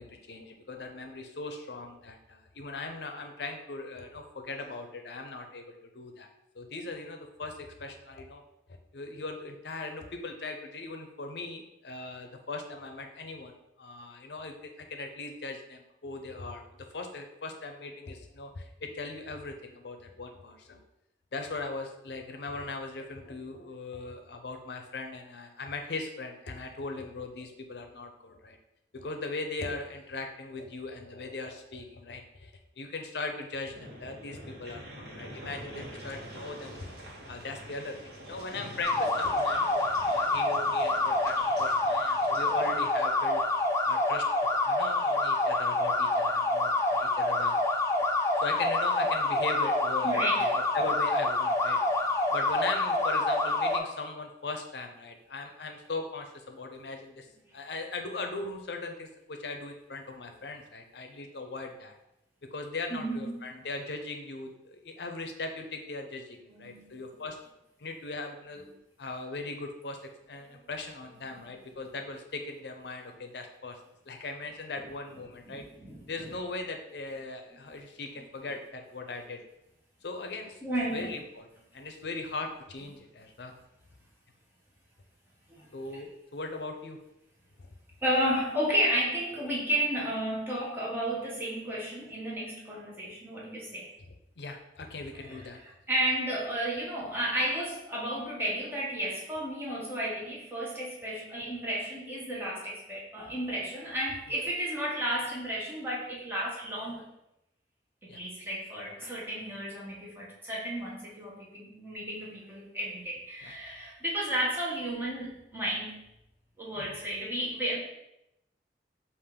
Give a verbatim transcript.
to change it, because that memory is so strong that uh, even I'm not, I'm trying to uh, you know forget about it. I am not able to do that. So these are, you know the first expression are, you know your, your entire, you know people try to, even for me, uh, the first time I met anyone, uh, you know I, can- I can at least judge them who they are. The first first time meeting is, you know it tell you everything about that one person. That's what I was like. Remember when I was referring to you uh, about my friend, and I, I met his friend, and I told him, bro, these people are not good, right? Because the way they are interacting with you and the way they are speaking, right? You can start to judge them that these people are not right. Imagine then you start to know them. Uh, that's the other thing. You know, when I'm friends with someone, uh, he knows me and what type of person I am. So we already have built uh, trust, you know, on each other, about each other, know each other well. So I can, you know I can behave it uh, Right. whatever way I want, right? But when I'm, for example, meeting someone first time, right, i'm i'm so conscious about, imagine this, i i, I do I do certain things which I do in front of my friends, right? I need to avoid that, because they are not your Mhm. friend. They are judging you. Every step you take, they are judging you, right? So your first, you need to have, you know, a very good first ex- uh, impression on them, right? Because that will stick in their mind. Okay, that's person. Like I mentioned that one moment, right? There's no way that uh, she can forget that what I did. So again, it's, it's very Right. important, and it's very hard to change it as well. Yeah. So, so what about you? Uh, okay, I think we can uh, talk about the same question in the next conversation. What do you say? Yeah. Okay, we can do that. And uh, you know, I, I was about to tell you that yes, for me also, I believe first expression uh, impression is the last expe- uh, impression, and if it is not last impression, but it lasts long, at Yeah. least like for certain years or maybe for certain months, if you are peeping, meeting the people every day, Yeah. because that's how human mind works. Right? We, we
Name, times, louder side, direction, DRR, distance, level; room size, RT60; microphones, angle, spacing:
voice 1, 0.0-6.3 6.6-8.4 8.9-16.6 16.9-20.8 21.3-28.6 28.9-36.9 37.3-38.0 38.3-43.4 43.8-47.6 48.4-51.8 52.3-57.3 57.5-61.9 62.5-67.4 67.8-68.7 69.0-70.0 70.3-73.8 74.1-75.6 76.1-79.4 80.0-80.6 80.9-81.5 81.7-83.5 85.7-87.0 87.6-87.7 94.4-95.6 108.1-108.2 116.7-117.0, left 3 dB, 70° left, 5 dB, 0.6 m, -39 dB
sound 1, 33.7-42.8, equal, 60° right, 1.1 m, -46 dB
sound 2, 38.8-53.8, left 2 dB, 15° left, 0.3 m, -27 dB
voice 2, 50.0-50.6 62.9-63.5 66.5-67.0 70.5-70.6 71.2-71.5 75.4-76.3 77.6-77.7 80.6-81.1 85.5-86.0 88.0-93.9 95.1-107.0 108.0-116.0 116.6-117.8, right 1 dB, 15° right, -5 dB, 0.9 m, -33 dB
5.0 x 2.5 x 3.7 m, 0.85 s
head